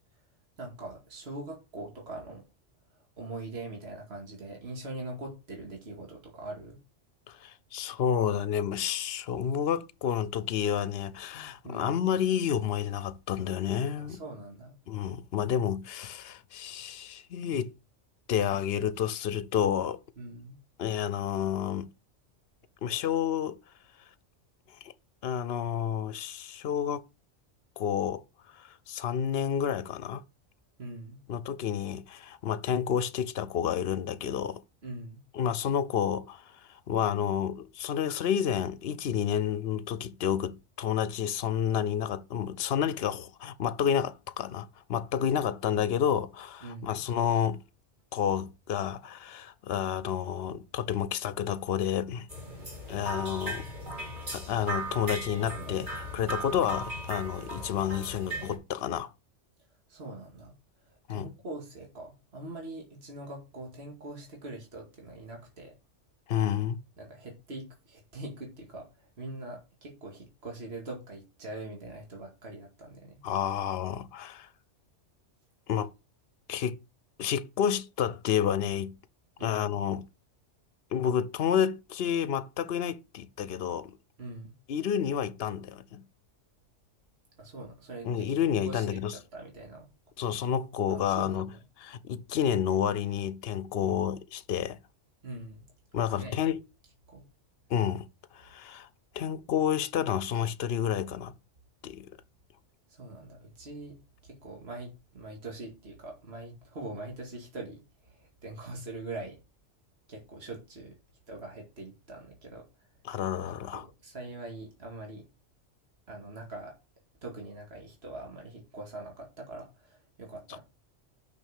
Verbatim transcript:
なんか小学校とかの思い出みたいな感じで印象に残ってる出来事とかある？そうだね。まあ、小学校の時はね、あんまりいい思い出なかったんだよあ、ね。そうなんだ。うん。まあでも、強いてあげるとすると、うん。えあのー小、あのー小学校さんねんぐらいかなうん。の時に、まあ転校してきた子がいるんだけど、うん。まあ、その子は、あの、それ、それ以前、いち、にねんの時って僕、友達そんなにいなかった、うんそんなにっていうか、ほ全くいなかったかな。全くいなかったんだけど、まあ、うん。その子が、あの、とても気さくな子で、あの、ああの、友達になってくれたことは、あの、一番印象に残ったかな。そうなんだ。転うん。校生か。あんまりうちの学校転校してくる人っていうのはいなくて、うん。なんか減っていく、減っていくっていうか、みんな結構引っ越しでどっか行っちゃうみたいな人ばっかりだったんだよね。ああ、まあ、ひ、引っ越したって言えばね、あの、僕、友達全くいないって言ったけど、うん。いるにはいたんだよね。あ、そうなの。それっうん、て引いるにはいたんだけど、っ越してきちゃったみたいなこと。そう、その子あ、が、あの、そうなんだ。いちねんの終わりに転校して、うん。まあ、だから転、早いね。結構。うん、転校したのはその一人ぐらいかなっていう。そうなんだ。うち結構毎、毎年っていうか、毎、ほぼ毎年一人転校するぐらい結構しょっちゅう人が減っていったんだけど、あらららら。幸いあんまり、あの、仲、特に仲いい人はあんまり引っ越さなかったからよかった。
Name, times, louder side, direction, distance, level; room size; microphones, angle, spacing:
voice 1, 0.6-2.4 3.2-6.8 11.6-12.0 14.0-14.7 20.2-20.6 30.8-31.2 34.8-35.2 46.6-47.0 59.9-60.5 60.9-65.7 67.0-73.2 79.4-79.8 84.2-84.5 87.4-88.3 88.6-89.8 90.2-90.3 90.9-91.4 93.8-94.0 95.2-95.6 95.9-96.4 97.1-97.2 102.9-104.0 104.2-109.4 110.1-111.0 111.3-112.6 113.7-115.2 116.1-116.7 117.2-120.6, right 2 dB, 60° right, 2.4 m, -42 dB
voice 2, 7.3-14.2 14.9-17.7 18.3-20.0 20.8-21.9 22.8-23.6 24.8-24.9 25.2-27.0 27.8-28.2 28.5-30.2 31.3-34.6 35.3-47.6 48.1-52.3 52.9-53.7 54.3-59.1 61.1-61.3 66.3-66.8 73.2-74.5 75.7-75.9 76.5-76.8 77.2-78.9 79.4-80.1 80.9-83.9 84.7-86.0 88.0-89.2 90.2-91.5 91.8-94.8 95.9-96.6 97.7-98.1 98.3-98.9 99.1-101.3 101.8-102.1 113.0-113.9 120.5-120.6, left 9 dB, 60° left, 0.9 m, -30 dB
Suikinkutsu at Enko-ji, 52.3-58.5, right 1 dB, 40° right, 3.7 m, -37 dB
6.3 x 5.9 x 6.5 m
omnidirectional pair, 1.2 m